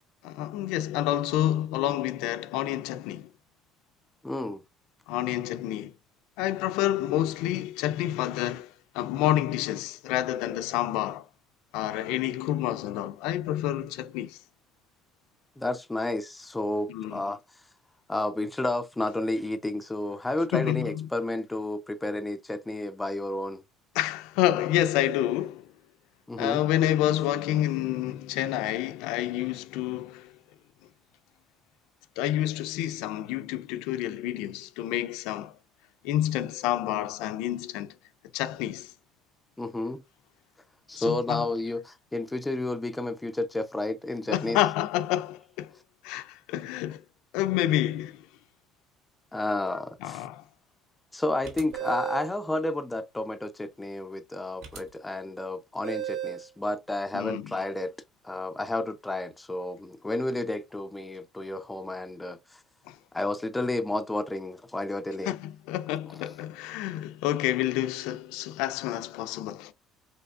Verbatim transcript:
Uh, yes, and also along with that, onion chutney. Mm. Onion chutney. I prefer mostly chutney for the uh, morning dishes rather than the sambar or any kurmas and all. I prefer chutneys. That's nice. So, Mm. uh, uh, instead of not only eating, so have you tried any experiment to prepare any chutney by your own? Yes, I do. Uh, Mm-hmm. when I was working in Chennai, I used to I used to see some YouTube tutorial videos to make some instant sambars and instant chutneys. Mm-hmm. So So now you, in future, you will become a future chef, right? In chutneys. uh, maybe. Uh, Uh, so I think uh, I have heard about that tomato chutney with uh, red and uh, onion chutneys, but I haven't mm. tried it. Uh, I have to try it. So when will you take to me to your home? And uh, I was literally mouth watering while you were telling. Okay, we'll do so, so as soon as possible.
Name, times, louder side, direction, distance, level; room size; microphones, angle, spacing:
voice 1, 0.2-3.3 5.1-5.9 6.4-11.3 11.7-14.4 16.9-17.2 20.5-21.1 23.9-25.7 26.4-30.3 32.2-35.5 36.0-37.9 38.3-38.9 40.9-41.5 44.3-45.7 46.0-47.0 47.3-48.3 50.0-50.4 57.1-57.5 62.9-63.0 65.3-69.7, left 13 dB, 90° left, 0.5 m, -28 dB
voice 2, 4.2-4.6 15.6-17.4 18.1-23.6 26.3-26.6 39.6-40.0 40.9-44.6 49.3-50.2 51.1-57.9 58.2-62.6 63.1-65.4, left 2 dB, 5° left, 0.3 m, -31 dB
sound 1, 51.4-52.3 54.6-54.8 55.8-56.4, right 11 dB, 75° right, 2.1 m, -34 dB
5.3 x 4.1 x 2.4 m
cardioid pair, 175°, 0 cm